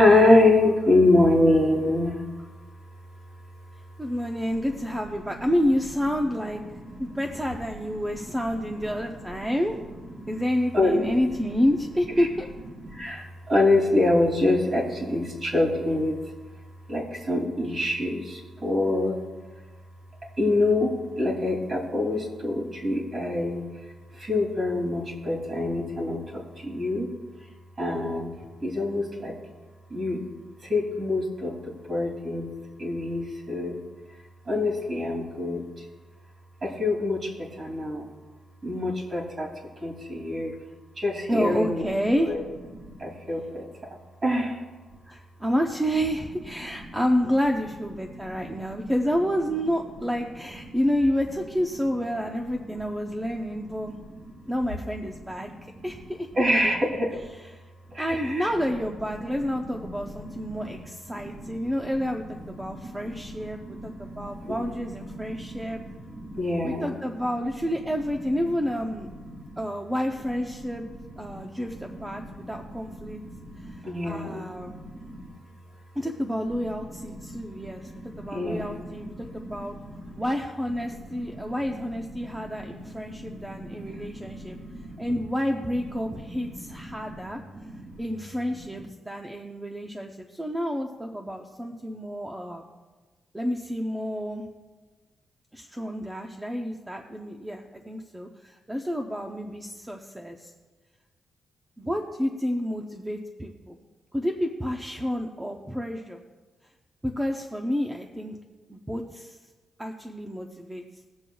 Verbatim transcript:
Hi, good morning. Good morning. Good to have you back. I mean, you sound like better than you were sounding the other time. Is there anything, Um, any change? Honestly, I was just actually struggling with like some issues, but you know, like I, I've always told you, I feel very much better anytime I talk to you, and it's almost like you take most of the burdens away. So honestly, I'm good. I feel much better now, much better talking to you. Just Oh, hearing you, okay. but I feel better. I'm actually, I'm glad you feel better right now because I was not like, you know, you were talking so well and everything. I was learning, but now my friend is back. And now that you're back, let's now talk about something more exciting. You know, earlier we talked about friendship, we talked about boundaries in friendship, we Yeah, talked about literally everything, even um, uh, why friendship uh, drift apart without conflict. yeah, Uh, we talked about loyalty too. Yes, we talked about yeah, loyalty. We talked about why honesty, uh, why is honesty harder in friendship than in relationship, and why breakup hits harder in friendships than in relationships. So now let's talk about something more. Uh, let me see more stronger. Should I use that? Let me. Yeah, I think so. Let's talk about maybe success. What do you think motivates people? Could it be passion or pressure? Because for me, I think both actually motivates.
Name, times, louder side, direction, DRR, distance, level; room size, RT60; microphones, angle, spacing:
voice 1, 0.0-2.5 4.5-5.0 5.3-5.5 6.6-7.2 7.6-7.7 8.0-9.5 9.8-9.9 10.1-10.4 10.7-11.2 12.1-12.3 12.8-16.2 16.9-19.2 20.4-27.1 27.8-28.3 28.6-29.4 29.9-30.2 30.6-32.5 32.8-33.8 34.4-35.9 36.6-38.1 38.6-39.5 39.8-40.6 41.0-41.9 42.2-42.4 42.7-43.6 44.2-44.6 46.7-46.9 48.0-48.9 50.7-50.8 53.1-53.2 53.5-54.5 55.1-55.9 56.3-57.3 57.9-58.5 59.2-67.0 67.2-67.5 68.5-69.6 70.6-75.3 76.6-80.2 80.8-85.3 85.7-88.0 88.5-88.8, left 2 dB, 35° right, -2 dB, 2.6 m, -27 dB
voice 2, 4.0-6.6 7.0-9.8 10.3-12.5 41.3-42.3 45.1-54.0 54.5-56.3 57.5-57.6 58.0-65.8 66.6-69.1 69.6-70.8 71.2-73.2 73.6-74.8 76.0-77.9 78.2-79.7 80.2-84.6 85.0-87.7 88.0-92.7 93.3-94.5 95.5-100.5 101.8-103.8 104.1-106.2 107.0-108.4 108.7-109.4 109.8-110.8, equal, 10° right, 3 dB, 0.6 m, -29 dB
21.5 x 7.4 x 2.3 m, 1.3 s
cardioid pair, 140°, 0 cm